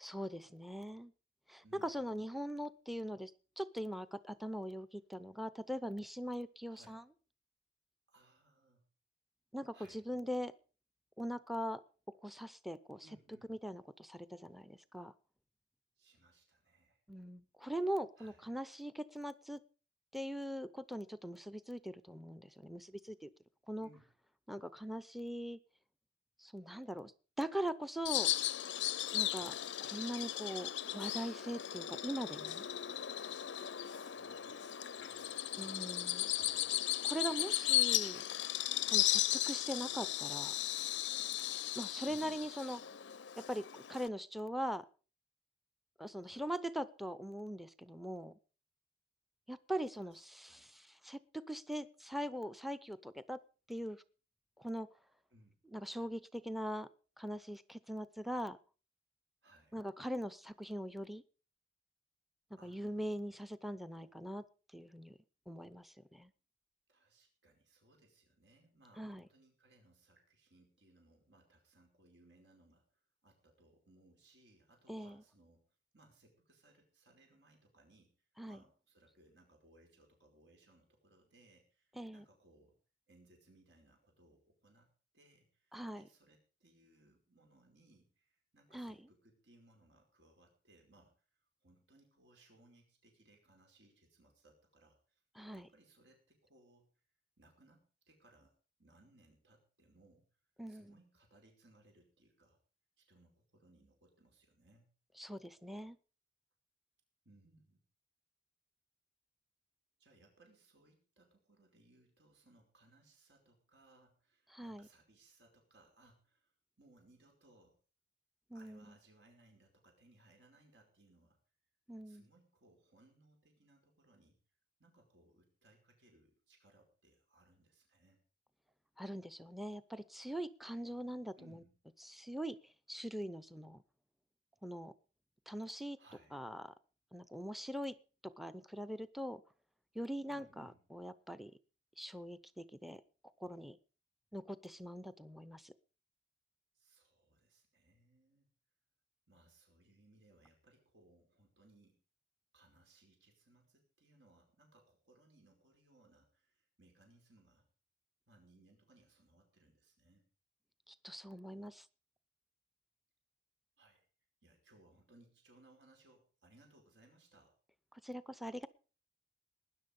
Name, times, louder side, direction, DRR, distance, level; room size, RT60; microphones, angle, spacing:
voice 1, 0.0-1.1 1.5-3.3 3.6-7.0 9.5-10.5 11.2-11.8 12.2-13.1 13.5-15.1 17.1-19.6 20.1-23.3 23.7-23.9 24.5-25.6 26.4-27.1 27.4-28.3 29.1-29.5 29.9-32.7 35.6-36.3 37.0-38.2 38.8-39.2 39.5-40.6 41.8-42.8 43.4-44.8 46.0-48.3 49.5-53.4 53.7-54.0 54.6-54.9 55.7-56.9 57.2-58.6 59.7-61.2 62.6-64.4 64.7-65.2 65.5-66.3 69.0-69.2 74.9-75.2 78.4-78.6 82.0-82.2 85.7-86.1 88.7-89.0 95.4-95.7 100.6-101.0 105.2-106.0 114.5-114.9 118.5-118.8 121.9-122.2 129.0-131.6 132.0-133.8 134.6-134.9 135.5-136.0 136.3-136.7 137.1-138.0 138.2-139.4 139.9-141.5 142.0-143.0 143.4-143.8 144.3-145.7 160.9-161.9 168.0-168.7, equal, ahead, 14 dB, 0.6 m, -42 dB
voice 2, 1.6-2.0 6.7-7.0 8.1-8.8 9.7-10.0 13.0-13.5 16.0-17.0 18.2-18.5 23.8-24.1 29.3-29.6 33.8-35.5 36.4-36.8 39.1-39.4 42.0-42.4 46.2-46.4 50.0-50.8 55.3-55.6 59.4-59.7 62.5-63.3 66.9-72.8 73.2-75.7 75.9-82.7 83.1-84.9 85.1-91.1 91.6-95.2 95.5-97.0 97.4-98.5 98.8-100.2 100.7-102.6 103.0-104.9 107.2-107.8 110.0-117.8 118.5-121.4 122.0-124.4 124.8-128.2 131.4-131.7 136.0-136.5 140.3-140.8 146.7-148.5 149.3-152.0 152.5-157.6 158.3-160.2 163.8-164.1 164.4-167.5, right 2 dB, 75° right, 2 dB, 5.2 m, -66 dB
Bird vocalization bird call bird song, 28.1-44.1, left 14 dB, 85° left, 0.6 m, -36 dB
19.5 x 10.5 x 5.3 m, 0.38 s
head